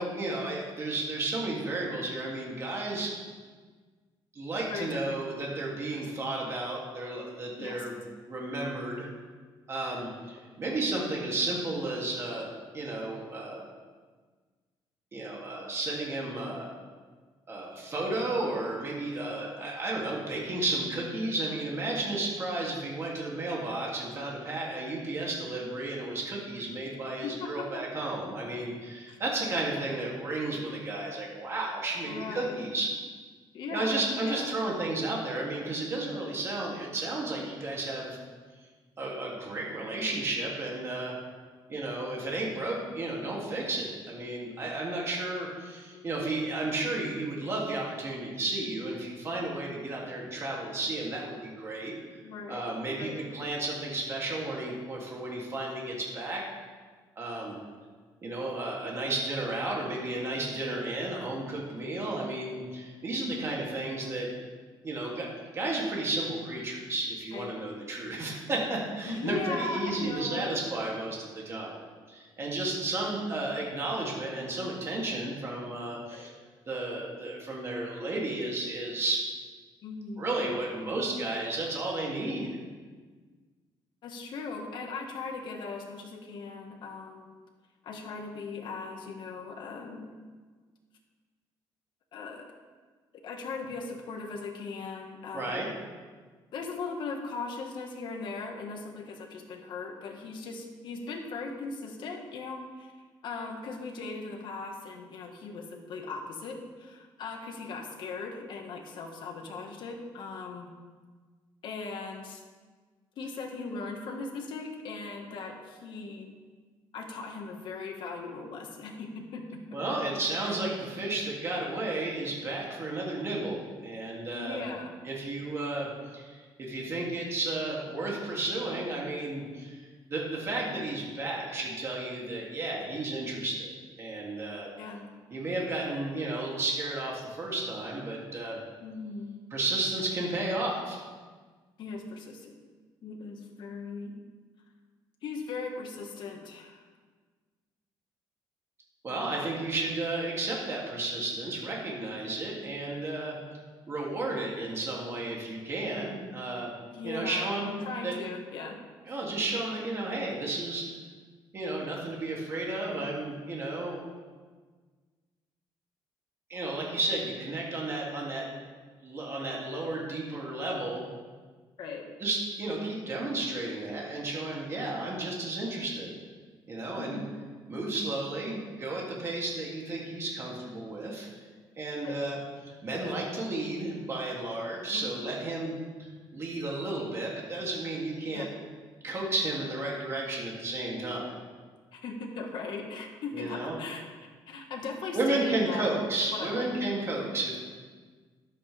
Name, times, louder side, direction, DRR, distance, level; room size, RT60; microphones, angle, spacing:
voice 1, 0.0-3.1 4.3-8.0 8.3-9.1 9.7-13.6 15.1-16.7 17.5-32.9 33.7-38.2 39.0-41.1 41.7-51.9 52.5-56.4 57.2-57.6 58.2-64.3 64.8-65.3 65.5-71.8 72.1-76.3 76.7-79.2 80.2-82.6 95.3-95.7 119.7-124.7 125.0-129.8 130.1-133.7 134.0-134.7 135.3-138.6 139.5-141.0 149.0-153.4 153.9-156.7 157.0-157.7 158.0-158.1 159.1-160.8 161.5-164.0 166.5-168.5 169.0-171.0 172.2-176.1 176.7-177.2 177.7-181.3 181.8-182.4 182.6-188.5 189.0-191.3 193.3-193.7 195.1-197.6, right 2 dB, 30° right, -3 dB, 2.7 m, -33 dB
voice 2, 4.7-5.2 5.9-6.1 7.6-7.8 27.2-27.9 29.1-29.2 32.0-32.6 33.5-34.5 52.2-52.6 53.0-53.2 67.3-67.5 69.0-70.5 76.1-76.3 79.8-80.2 84.0-87.3 87.8-90.1 92.1-92.5 93.1-95.6 96.5-102.9 103.2-110.7 111.6-112.4 113.2-116.4 116.9-119.6 120.4-120.5 124.3-125.0 130.6-130.9 134.8-135.0 138.8-139.3 141.8-142.5 143.0-144.2 145.2-146.9 149.1-149.5 156.9-158.8 159.1-159.2 171.8-172.1 176.9-177.2 182.0-182.2 184.9-185.2 188.3-188.5 191.9-194.1 194.5-195.9 196.3-196.7, left 4 dB, 60° left, 2 dB, 1.7 m, -39 dB
13.5 x 11.0 x 3.5 m, 1.5 s
cardioid pair, 160°, 9 cm